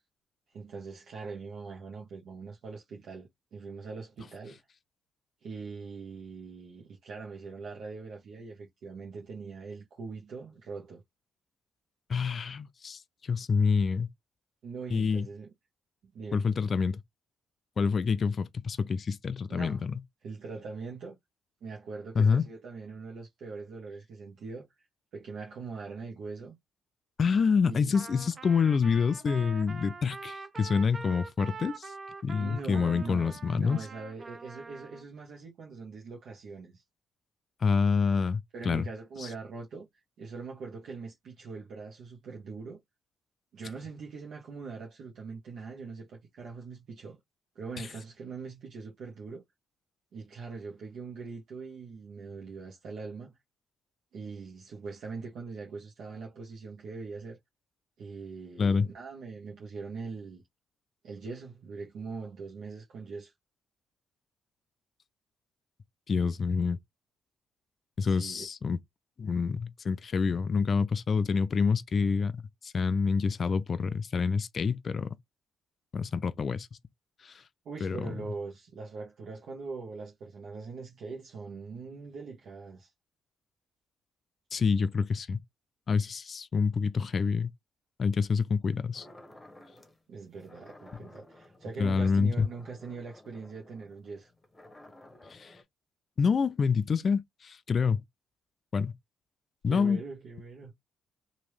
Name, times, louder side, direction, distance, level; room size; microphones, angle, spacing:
voice 1, 0.5-4.6 5.4-11.0 14.6-15.5 16.0-16.4 19.5-19.8 20.2-21.2 21.6-24.7 25.1-26.6 27.6-28.1 32.4-36.8 38.5-39.9 40.2-42.8 43.5-47.2 47.5-49.4 50.1-53.4 54.1-57.4 58.0-60.4 61.0-63.3 68.1-68.4 77.6-82.9 90.1-94.3 99.7-100.7, right 4 dB, 70° right, 1.1 m, -42 dB
voice 2, 12.1-14.1 14.9-15.3 16.3-17.0 17.8-20.0 22.2-22.5 27.2-31.9 32.2-33.8 37.6-38.4 38.7-38.9 47.8-47.9 58.6-58.9 66.1-66.8 68.0-68.8 69.2-75.2 75.9-76.7 77.2-77.3 77.8-78.1 84.5-85.4 85.9-87.5 88.0-89.1 91.8-92.5 95.3-95.5 96.2-98.0 98.7-99.0 99.6-100.0, left 5 dB, 45° left, 0.4 m, -27 dB
Trumpet, 27.9-35.0, right 4 dB, 40° right, 0.6 m, -44 dB
sound 1, 88.9-90.0 90.4-95.6, left 1 dB, 15° left, 1.0 m, -54 dB
3.0 x 2.7 x 3.2 m
cardioid pair, 90°, 0 cm